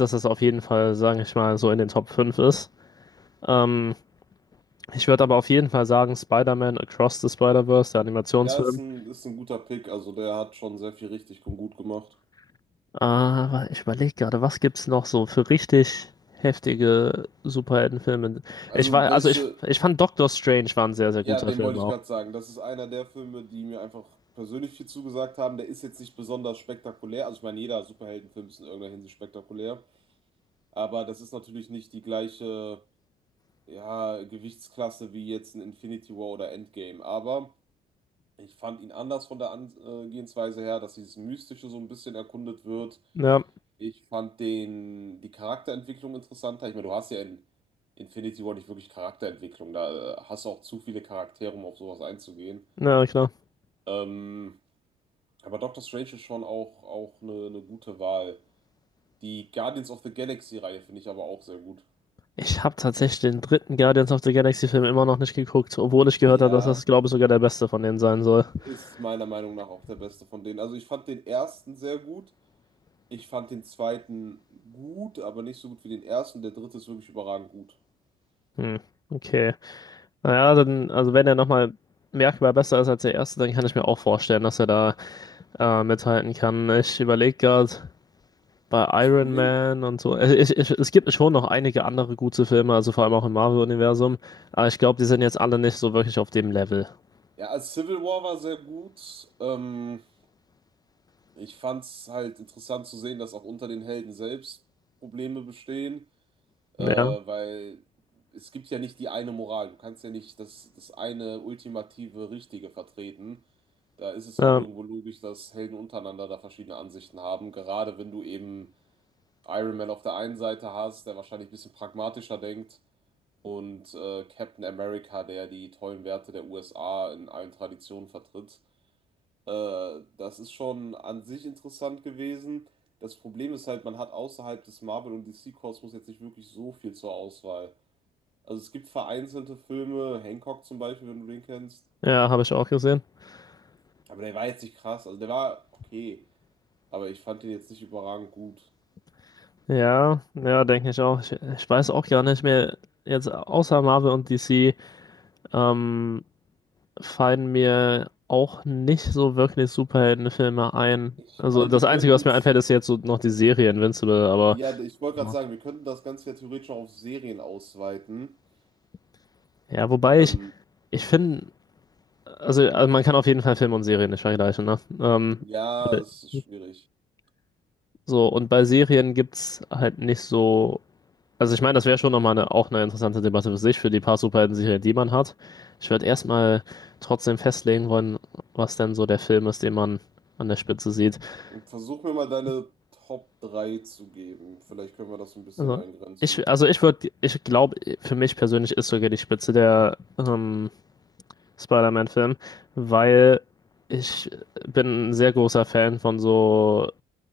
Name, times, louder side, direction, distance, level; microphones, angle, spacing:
voice 1, 0.0-2.7 3.5-4.0 4.9-8.8 13.0-16.1 16.4-19.4 19.7-21.9 43.2-43.4 52.8-53.3 62.4-68.8 78.6-78.8 79.1-81.7 82.1-87.9 88.7-96.9 106.8-107.1 114.4-114.6 142.0-143.4 149.7-152.8 153.1-155.0 155.5-156.2 157.0-161.1 161.4-164.6 169.7-170.4 170.9-171.4 172.3-175.4 175.9-176.0 178.1-180.8 181.4-188.2 188.5-190.0 190.4-191.6 195.6-195.8 196.2-200.7 201.7-203.4 203.9-206.9, left 5 dB, 25° left, 0.4 m, -21 dB
voice 2, 8.4-12.1 18.7-19.5 21.2-24.1 24.4-29.8 30.7-32.8 33.7-37.5 38.4-43.0 43.8-47.4 48.0-52.6 53.9-54.6 55.4-58.4 59.2-61.8 66.3-66.8 68.6-72.3 73.1-77.7 89.2-89.5 97.4-100.0 101.4-104.6 105.0-106.0 106.8-107.8 108.3-113.4 114.0-118.7 119.4-122.8 123.4-128.6 129.5-132.7 133.0-137.7 138.5-141.8 144.1-145.6 145.9-146.2 146.9-148.7 161.2-161.3 161.6-162.3 164.5-168.3 170.2-170.5 175.4-176.8 191.5-196.4, right 6 dB, 30° right, 1.8 m, -35 dB
cardioid pair, 110°, 17 cm